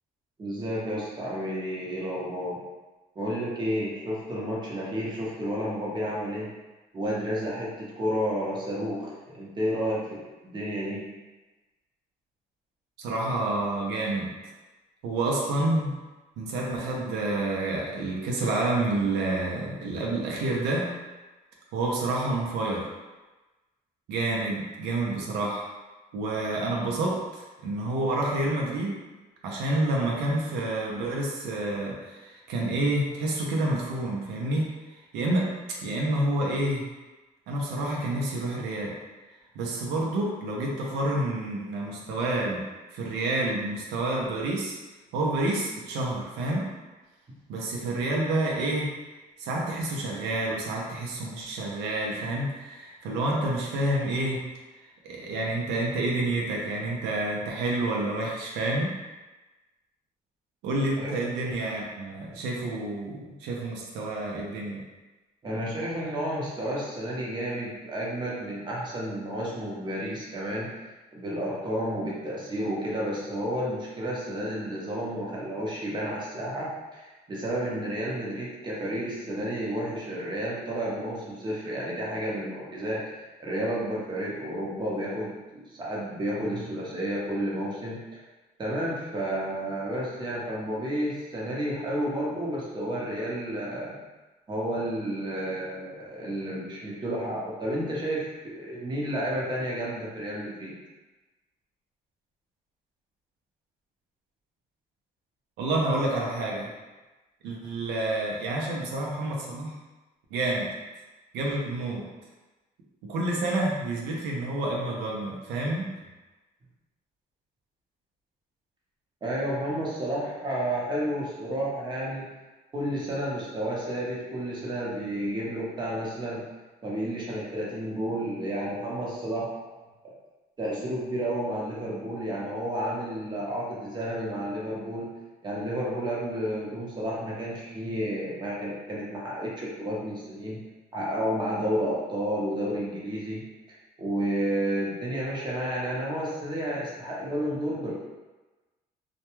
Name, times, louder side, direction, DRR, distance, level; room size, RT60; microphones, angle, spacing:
voice 1, 0.4-2.6 3.1-6.5 6.9-11.0 61.0-61.1 65.4-70.7 71.1-88.0 88.6-94.0 94.5-100.7 106.1-106.2 119.2-122.3 122.7-126.4 126.8-129.8 130.0-130.1 130.6-135.1 135.4-140.6 140.9-143.4 143.7-147.9, equal, 25° right, -5 dB, 0.8 m, -31 dB
voice 2, 13.0-14.3 15.0-15.9 16.4-20.9 21.7-22.9 24.1-25.7 26.1-29.0 29.4-35.5 35.8-36.8 37.5-38.9 39.5-42.6 42.9-44.8 45.1-46.7 47.5-48.9 49.4-54.4 54.8-58.9 60.6-64.8 86.5-86.8 105.6-106.7 107.4-109.8 110.3-110.7 111.3-112.0 113.0-115.9, right 2 dB, 90° right, -2 dB, 0.5 m, -28 dB
2.2 x 2.2 x 3.0 m, 1.2 s
cardioid pair, 110°, 17 cm